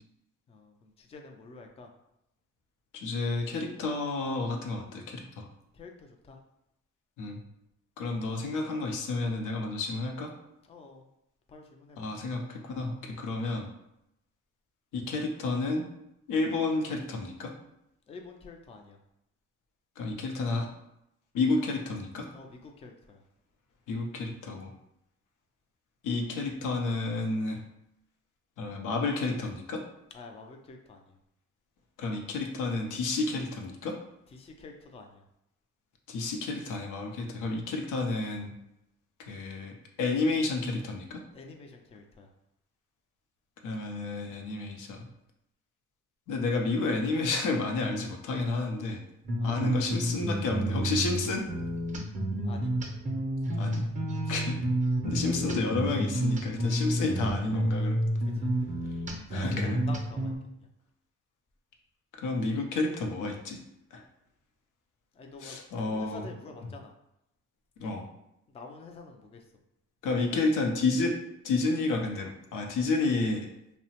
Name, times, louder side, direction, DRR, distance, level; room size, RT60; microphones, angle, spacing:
voice 1, 0.5-1.9 5.7-6.4 10.7-11.0 11.5-12.1 18.1-19.0 22.3-23.2 30.1-31.2 34.3-35.2 41.3-42.3 49.4-49.8 52.4-52.7 58.2-58.5 59.3-60.3 60.6-60.7 65.1-66.9 68.5-69.4, left 3 dB, 20° left, 3 dB, 0.3 m, -48 dB
voice 2, 2.9-5.5 7.2-7.4 8.0-10.3 12.0-13.7 14.9-15.8 16.3-17.5 20.0-20.7 21.3-22.3 23.9-24.7 26.0-27.6 28.6-29.8 32.0-33.9 36.1-38.5 39.3-41.2 43.6-45.0 46.3-49.0 49.4-51.4 53.6-53.9 54.3-54.6 55.0-58.0 59.3-59.8 62.2-63.6 63.9-64.0 65.4-66.2 67.8-68.0 70.0-71.1 71.4-73.5, left 3 dB, 85° left, 1 dB, 0.6 m, -30 dB
sound 1, 49.3-60.4, right 1 dB, 25° right, 0.6 m, -30 dB
2.7 x 2.1 x 2.8 m, 0.83 s
cardioid pair, 90°, 30 cm